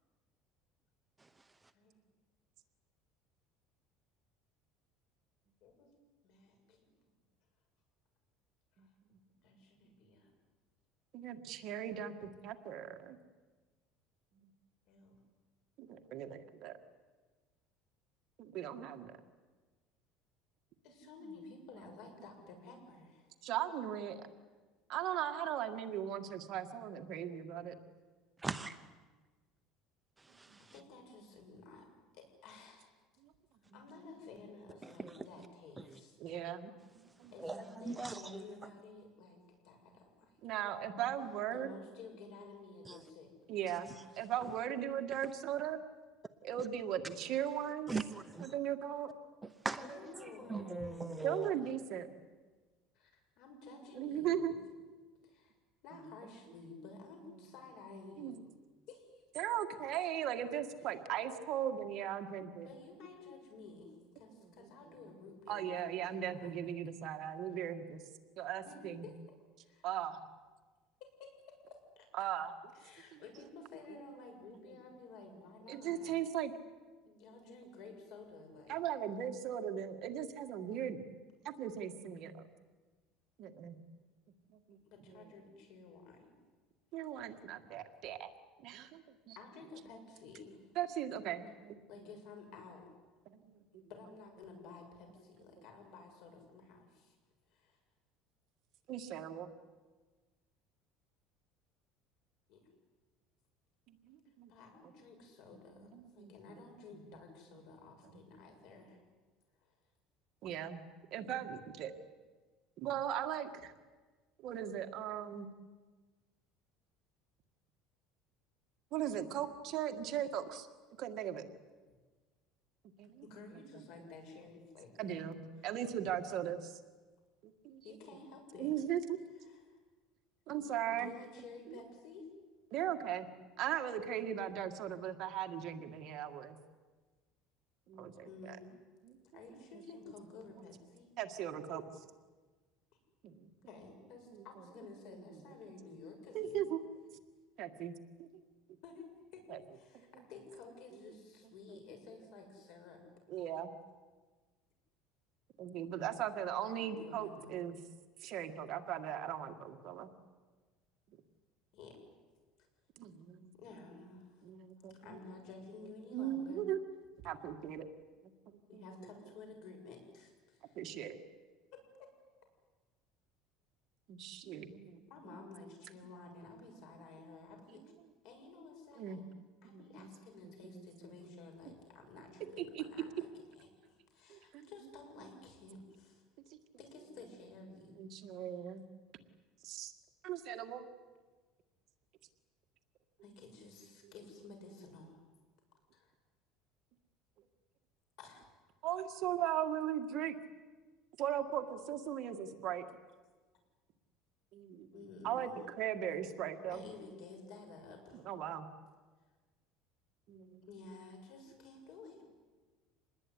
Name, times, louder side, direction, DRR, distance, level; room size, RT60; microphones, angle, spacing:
voice 1, 1.2-1.7 28.4-28.8 30.2-30.7 34.8-35.5 35.8-36.0 37.1-38.7 42.8-43.0 43.9-44.0 44.4-44.5 47.9-48.5 49.4-51.6, right 3 dB, 10° right, 9 dB, 0.9 m, -42 dB
voice 2, 5.6-5.9 6.2-6.9 8.8-8.9 9.4-10.3 14.9-15.2 20.8-23.3 30.7-31.9 32.1-32.9 33.7-36.4 37.3-40.3 41.5-43.3 49.8-51.3 52.9-54.5 55.2-55.5 55.8-58.5 58.9-59.2 60.0-60.1 62.6-66.5 68.7-69.1 69.6-69.9 71.0-72.1 72.7-76.1 77.1-78.8 84.9-86.3 87.1-87.4 89.4-90.7 91.9-92.9 93.9-97.2 97.5-97.8 102.5-102.6 104.5-109.0 109.6-109.7 123.2-125.1 127.8-128.7 129.4-129.8 130.9-132.3 138.2-138.7 139.3-141.1 143.7-146.6 148.8-149.4 149.7-153.0 153.3-153.4 156.7-157.6 158.2-158.3 161.7-161.9 163.5-164.4 164.8-166.6 168.7-170.8 171.7-171.8 175.1-177.8 178.2-179.2 179.6-183.1 183.5-186.2 186.8-187.9 193.2-195.2 195.9-196.1 198.2-198.5 204.9-205.5 206.7-208.3 210.7-212.2, left 4 dB, 60° left, 4 dB, 7.2 m, -53 dB
voice 3, 11.1-13.2 15.8-16.8 18.4-19.2 23.4-24.2 24.9-27.8 30.5-30.6 33.2-33.3 33.7-33.8 36.2-37.8 40.4-41.7 43.5-45.8 46.4-47.9 48.4-49.1 51.2-52.1 53.9-54.5 58.2-58.4 59.4-62.7 64.6-64.7 65.5-68.0 68.4-69.1 69.8-70.2 72.1-72.5 73.1-73.2 75.7-76.5 78.7-81.0 81.4-82.4 83.4-83.8 84.5-84.8 85.1-85.3 86.9-88.3 88.6-89.4 90.8-91.8 93.3-93.6 95.6-95.7 98.9-99.5 103.9-104.5 105.7-106.3 108.1-108.2 110.4-110.8 111.1-111.9 112.8-113.7 114.4-115.5 118.9-120.7 121.0-121.4 123.0-123.2 125.0-126.8 127.4-127.8 128.6-129.2 130.5-131.1 131.7-131.8 132.7-133.3 133.6-136.6 137.9-138.6 139.0-139.2 139.5-139.6 141.2-141.8 143.2-143.5 144.3-144.4 146.3-146.8 147.6-147.9 148.2-148.4 149.5-149.6 149.9-150.2 153.3-153.7 155.6-157.8 158.2-160.1 163.0-163.5 164.4-165.2 166.1-166.8 167.2-167.9 168.5-168.8 170.8-171.2 174.1-175.4 179.0-179.2 179.6-180.1 180.4-180.9 181.6-181.7 182.6-182.8 184.3-184.7 188.0-188.8 189.6-189.9 190.2-190.9 198.8-200.4 201.2-202.9 204.5-204.9 205.2-206.8 208.1-208.7 210.3-210.6, right 10 dB, 50° right, 6 dB, 2.0 m, -38 dB
26.5 x 20.5 x 9.9 m, 1.3 s
cardioid pair, 155°, 0 cm